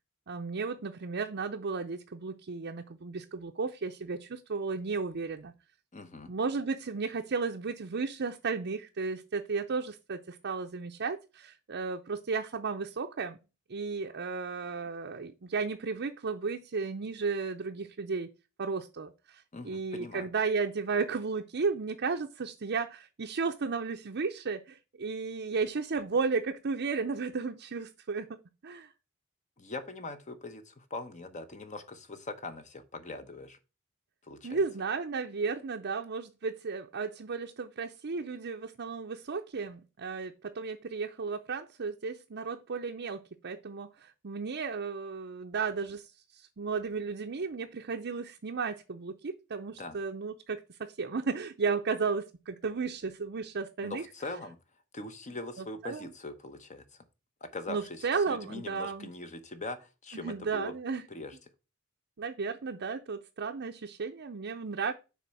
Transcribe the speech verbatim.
А мне вот, например, надо было одеть каблуки. Я на каблу без каблуков я себя чувствовала неуверенно. Мгм. Может быть, мне хотелось быть выше остальных. То есть это я тоже, кстати, стала замечать. Э, просто я сама высокая, и, э, я не привыкла быть, э, ниже других людей по росту. Мгм. И Понимаю. когда я одеваю каблуки, мне кажется, что я еще становлюсь выше, и я еще себя более как-то уверенно в этом чувствую. Я понимаю твою позицию вполне, да. Ты немножко свысока на всех поглядываешь, Не получается. знаю, наверно, да, может быть, э, а тем более, что в России люди в основном высокие. Э, потом я переехала во Францию, здесь народ более мелкий, поэтому мне, э, да, даже с с молодыми людьми мне приходилось снимать каблуки, потому Да. что, ну, уж как-то совсем я оказалась как-то выше с выше Но в остальных. целом ты усилила Но в свою целом позицию, получается, но в оказавшись с людьми целом, да, немножко ниже тебя, чем это да. было прежде. Наверно, да, это вот странное ощущение. Мне нрав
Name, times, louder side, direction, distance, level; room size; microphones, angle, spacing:
voice 1, 0.3-5.5 6.3-13.4 13.7-18.3 18.6-28.9 34.4-54.0 55.6-56.1 57.7-59.1 60.1-61.0 62.2-64.9, right 4 dB, 55° right, 0.6 m, -34 dB
voice 2, 5.9-6.3 19.5-20.3 29.6-33.6 34.2-34.6 49.8-50.0 53.8-54.6 54.9-57.0 57.4-60.7 61.1-61.4, left 2 dB, 35° left, 1.0 m, -42 dB
6.9 x 4.3 x 5.9 m
head